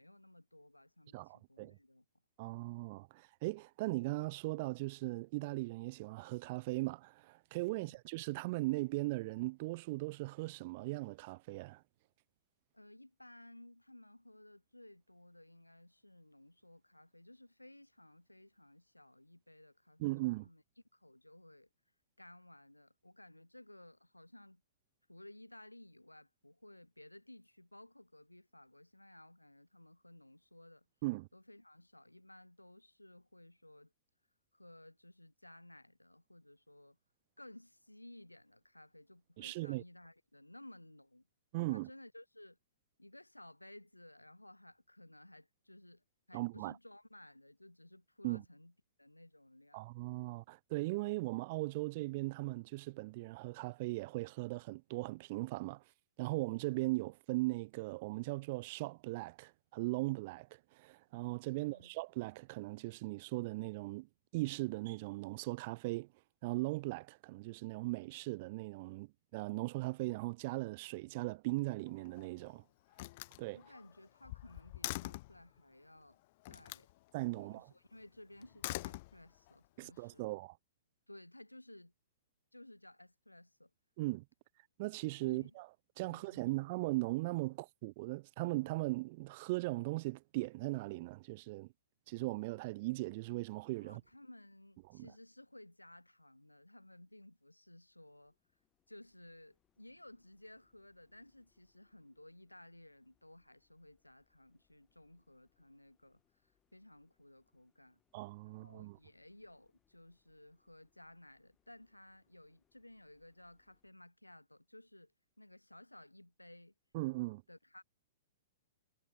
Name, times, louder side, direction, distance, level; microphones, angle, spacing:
voice 1, 0.0-2.0 7.7-8.0 12.7-20.6 20.9-21.7 22.2-24.6 25.1-30.9 31.3-33.9 34.5-37.0 37.4-41.3 41.7-42.6 43.0-48.7 49.0-49.9 61.5-61.9 73.5-76.2 76.5-76.9 77.3-80.3 81.1-81.9 82.5-83.7 85.2-85.5 86.1-86.7 93.8-98.4 98.9-108.0 108.4-115.1 115.4-116.7 117.5-117.8, left 1 dB, 90° left, 1.4 m, -57 dB
voice 2, 1.1-1.8 2.4-11.8 20.0-20.5 31.0-31.3 39.4-39.8 41.5-41.9 46.3-46.7 48.2-48.4 49.7-55.8 56.2-66.1 66.4-72.6 73.4-73.6 77.1-77.7 79.8-80.6 84.0-84.2 84.8-85.7 86.0-91.7 92.1-94.0 94.9-95.1 108.1-109.0 116.9-117.4, right 22 dB, 40° right, 0.4 m, -38 dB
Slam, 71.9-72.4 72.9-75.4 76.4-76.9 78.4-79.6, left 20 dB, 45° left, 0.3 m, -44 dB
sound 1, 97.6-113.9, left 10 dB, 20° left, 6.6 m, -82 dB
figure-of-eight pair, 110°, 0 cm